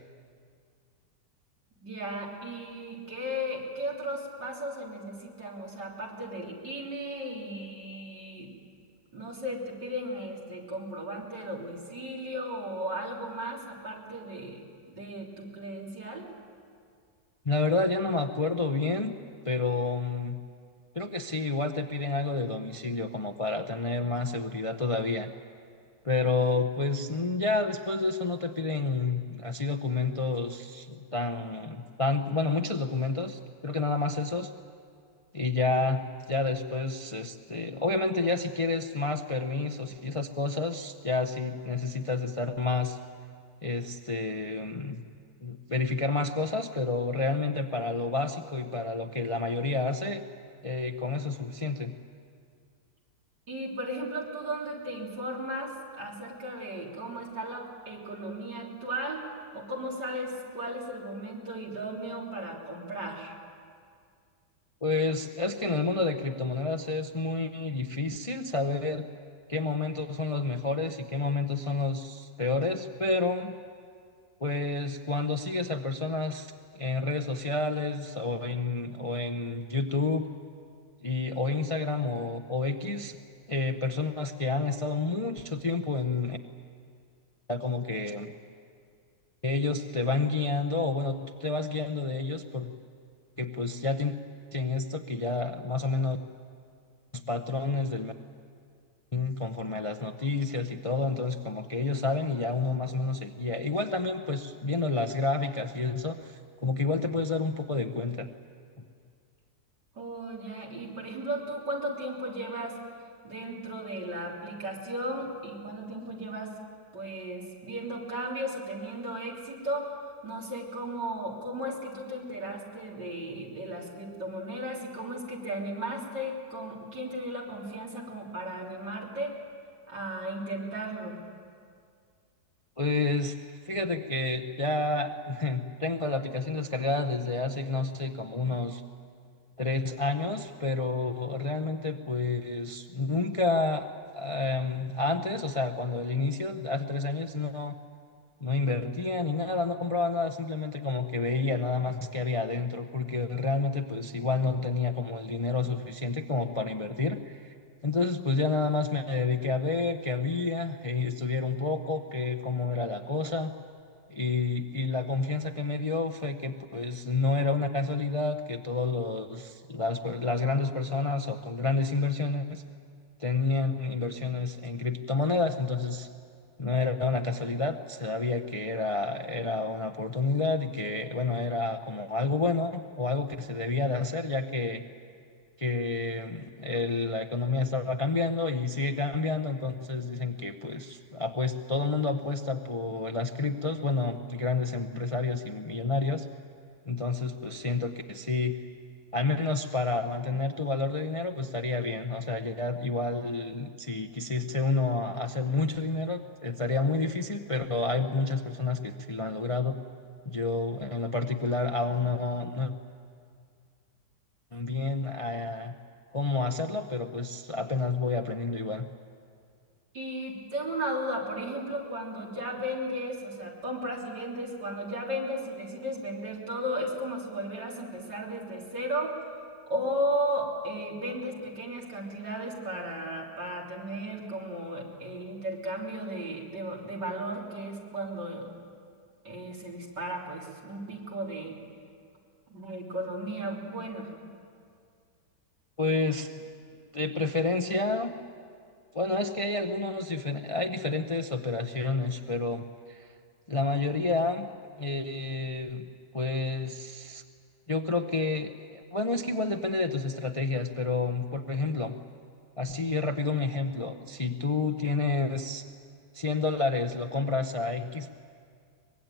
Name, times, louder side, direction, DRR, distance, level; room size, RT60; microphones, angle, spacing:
voice 1, 1.8-8.5 9.1-14.6 14.9-16.3 53.5-63.4 110.0-112.8 113.2-116.5 116.9-129.4 129.9-131.2 219.9-229.2 229.7-238.5 239.2-241.6 242.5-244.1, right 1 dB, 85° right, -2 dB, 4.1 m, -35 dB
voice 2, 17.4-19.1 19.4-20.4 20.9-25.3 26.0-34.5 35.3-43.0 43.6-45.0 45.4-50.2 50.6-52.0 64.8-69.1 69.5-73.5 74.4-80.2 81.0-83.2 83.5-86.4 87.5-88.3 89.4-92.7 93.4-94.1 94.5-96.2 97.1-98.1 99.1-108.3 132.8-138.8 139.6-143.9 144.1-147.8 148.4-157.5 157.8-163.5 164.1-172.6 173.2-176.1 176.6-184.8 185.6-196.3 196.9-198.6 199.1-209.8 210.2-212.7 214.5-215.8 216.1-218.9 245.8-246.4 246.9-248.1 248.9-253.1 253.5-254.5 254.8-255.9 256.1-257.2 257.7-261.9 262.6-265.6 266.1-268.1, left 3 dB, 35° left, 5 dB, 0.5 m, -29 dB
23.5 x 21.0 x 9.1 m, 2.2 s
omnidirectional pair, 1.8 m